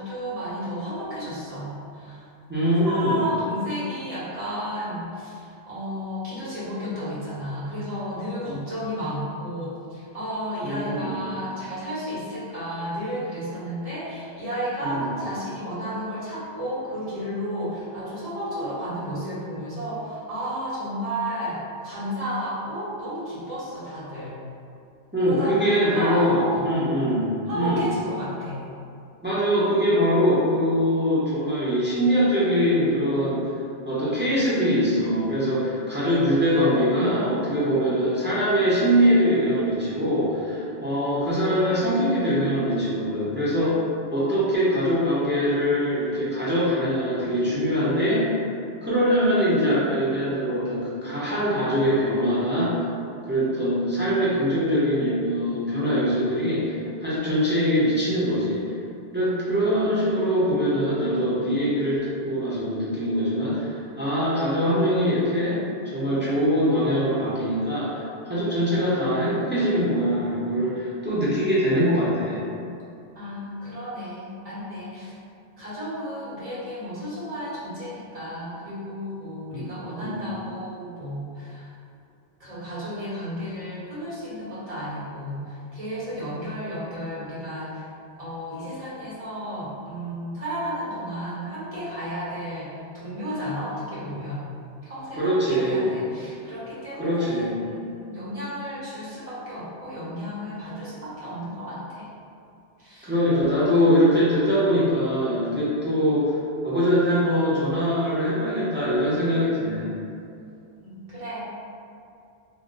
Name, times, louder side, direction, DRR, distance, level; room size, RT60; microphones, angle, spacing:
voice 1, 0.0-2.2 2.6-24.3 25.2-26.7 27.5-28.6 73.1-75.1 75.6-81.7 82.4-87.9 88.2-94.4 94.8-102.1 102.8-103.2 110.8-111.4, equal, 35° right, -10 dB, 1.0 m, -32 dB
voice 2, 2.5-3.2 10.6-11.1 14.8-15.1 25.1-27.8 29.2-33.5 33.9-43.8 44.1-48.3 48.8-52.8 53.2-58.6 59.1-72.5 79.5-79.7 80.0-80.2 95.2-95.8 97.0-97.5 103.0-106.4 106.6-109.9, equal, 15° right, -10 dB, 0.4 m, -23 dB
2.4 x 2.1 x 3.7 m, 2.5 s
omnidirectional pair, 1.2 m